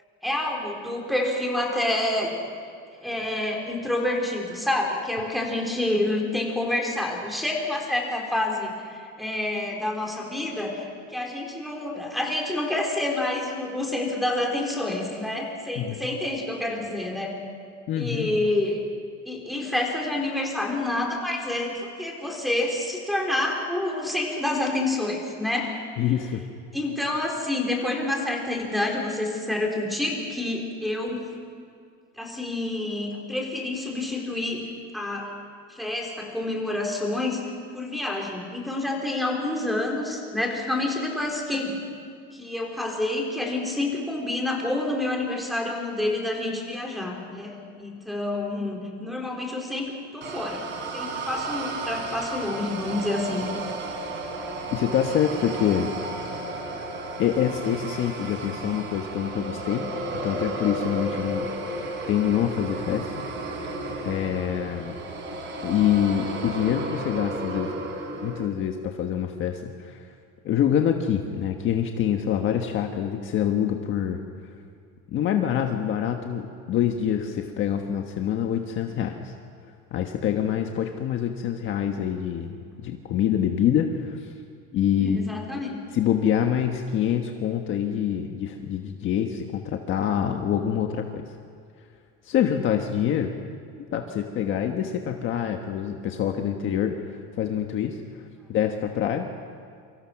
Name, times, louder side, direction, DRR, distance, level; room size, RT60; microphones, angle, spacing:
voice 1, 0.2-2.3 3.0-10.9 11.1-17.3 18.0-18.9 19.3-25.7 26.7-31.2 32.2-34.7 34.9-35.3 35.7-37.4 37.7-41.8 42.3-50.6 50.9-53.5 85.0-85.8, left 2 dB, ahead, -2 dB, 4.0 m, -28 dB
voice 2, 17.9-18.3 26.0-26.5 54.7-55.9 57.2-63.2 64.0-65.0 65.6-67.7 68.2-70.1 70.4-74.2 75.1-79.3 79.9-84.3 84.7-85.3 85.9-91.2 92.2-93.3 93.8-99.3, left 9 dB, 40° left, 4 dB, 1.4 m, -26 dB
sound 1, 50.2-68.5, right 2 dB, 40° right, 3.6 m, -33 dB
28.0 x 25.5 x 6.0 m, 2.3 s
cardioid pair, 160°, 30 cm